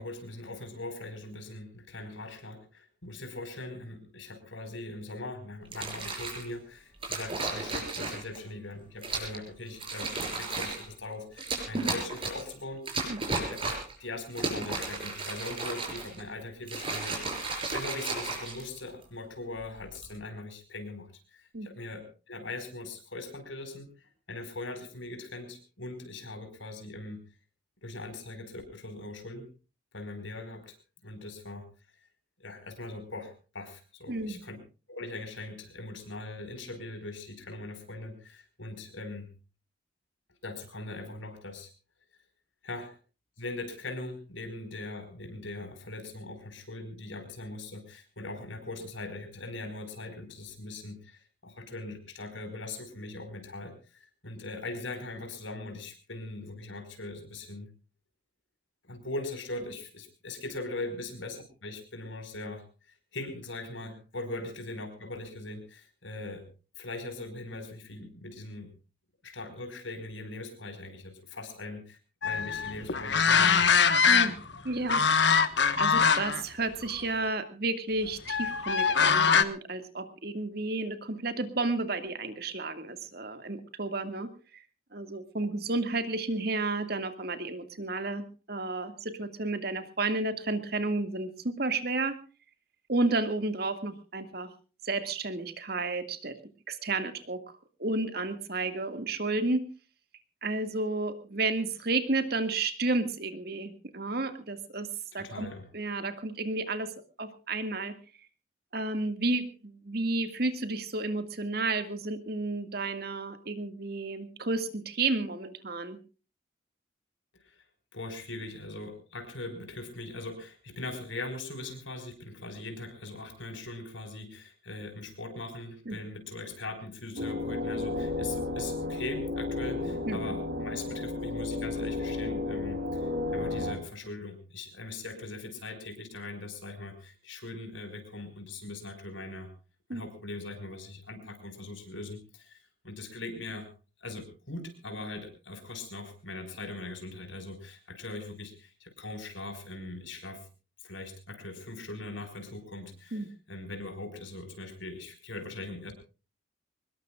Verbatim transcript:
holst ein bisschen auf ins Ohr, vielleicht so ein bisschen einen kleinen Ratschlag. Du musst dir vorstellen, ich habe quasi im Sommer, meine Agentur von mir, gesagt, ich möchte selbstständig werden. Ich habe gesagt, okay, ich äh, das darauf, meine Selbstständigkeit aufzubauen. Die ersten Monate sind also ich habe meinen Alltag viel beschäftigt. Immer richtig, was ich tun musste. Im Oktober hat es dann einmal richtig Peng gemacht. Ich habe mir innerhalb eines Monats das Kreuzband gerissen, eine Freundin hat sich von mir getrennt und ich habe quasi im, durch eine Anzeige zwölftausend Euro Schulden bei meinem Lehrer gehabt. Und das war ja erstmal so, boah, baff. So, mhm. Ich konnte nicht eingeschränkt, emotional instabil durch die Trennung meiner Freundin. Und ähm, dazu kam dann einfach noch, dass ja, neben der Trennung, neben der, neben der Verletzung auch noch Schulden, die ich abbezahlen musste. Und auch in einer kurzen Zeit. Ich habe Ende Januar Zeit und das ist ein bisschen auch aktuell eine starke Belastung für mich, auch mental. Und äh, all die Sachen kamen einfach zusammen und ich bin wirklich aktuell so ein bisschen am Boden zerstört. Ich, ich, es geht zwar mittlerweile ein bisschen besser, aber ich bin immer noch sehr hinkend, sage ich mal, wortwörtlich gesehen, auch körperlich gesehen. Äh, vielleicht hast du einen Hinweis, wie viel mit diesen starken Rückschlägen in jedem Lebensbereich eigentlich, also fast allen, allen wichtigen Lebensbereichen. Ja, also das hört sich ja wirklich tiefgründig an und als ob irgendwie eine komplette Bombe bei dir eingeschlagen ist äh, im Oktober, ne? Also vom Gesundheitlichen her, dann auf einmal die emotionale äh, Situation mit deiner Freundin, der Trenn Trennungen sind super schwer und dann obendrauf noch einfach Selbstständigkeit, der externe Druck und Anzeige und Schulden. Also wenn es regnet, dann stürmt es irgendwie. Ja, das ist, da kommt, ja, da kommt irgendwie alles auf einmal. Ähm, wie, wie fühlst du dich so emotional? Wo sind denn deine irgendwie größten Themen momentan? Boah, schwierig. Also aktuell betrifft mich, also ich bin auf Reha, musst du wissen quasi. Ich bin quasi jeden Tag, also acht, neun Stunden quasi äh, im Sport machen, bin mit so Experten, Physiotherapeuten, also es ist okay aktuell, aber am meisten betrifft mich, muss ich ganz ehrlich gestehen, ähm, einfach diese Verschuldung. Ich investiere aktuell sehr viel Zeit täglich da rein, dass, sag ich mal, die Schulden äh, wegkommen und das ist ein bisschen aktuell meine, mein Hauptproblem, sag ich mal, was ich anpacke und versuche zu lösen. Und das gelingt mir also gut, aber halt auf Kosten auch meiner Zeit und meiner Gesundheit. Also aktuell habe ich wirklich, ich habe kaum Schlaf. Ähm, ich schlafe vielleicht aktuell fünf Stunden danach, wenn es hochkommt, Mhm. ähm, wenn überhaupt. Also zum Beispiel, ich gehe heute wahrscheinlich um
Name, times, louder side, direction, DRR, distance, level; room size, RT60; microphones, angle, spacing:
voice 1, 0.0-13.6 14.0-22.0 22.3-27.2 27.8-29.5 29.9-30.7 31.0-31.6 32.4-34.6 34.9-39.3 40.4-41.7 42.6-43.0 43.4-53.7 54.2-57.7 58.9-62.6 63.1-66.4 66.8-68.7 69.2-73.8 105.1-105.7 117.4-117.6 117.9-139.5 139.9-142.6 142.8-143.7 144.0-150.4 150.8-155.9, left 2 dB, 85° left, 8 dB, 5.0 m, -41 dB
sound 1, 5.6-6.4 7.0-8.4 9.0-9.4 9.7-10.9 11.4-12.5 12.9-13.9 14.3-16.2 16.6-19.0 19.8-20.1, right 3 dB, 30° right, 5.9 m, -34 dB
voice 2, 34.1-34.4 74.1-74.4 74.6-75.0 75.7-84.6 84.9-92.2 92.9-94.5 94.8-96.4 96.7-97.4 97.8-99.6 100.4-104.9 105.1-105.5 105.7-106.9 107.2-107.9 108.7-116.0 125.9-126.0 129.8-130.2 139.9-140.0 153.1-153.3, right 2 dB, 55° right, 9 dB, 2.1 m, -32 dB
sound 2, 72.2-74.6 74.9-76.4 76.8-77.0 78.3-79.4, left 6 dB, 65° left, 1.3 m, -23 dB
sound 3, 127.2-133.7, left 2 dB, 75° right, 3.1 m, -32 dB
24.5 x 20.5 x 2.4 m, 0.35 s
head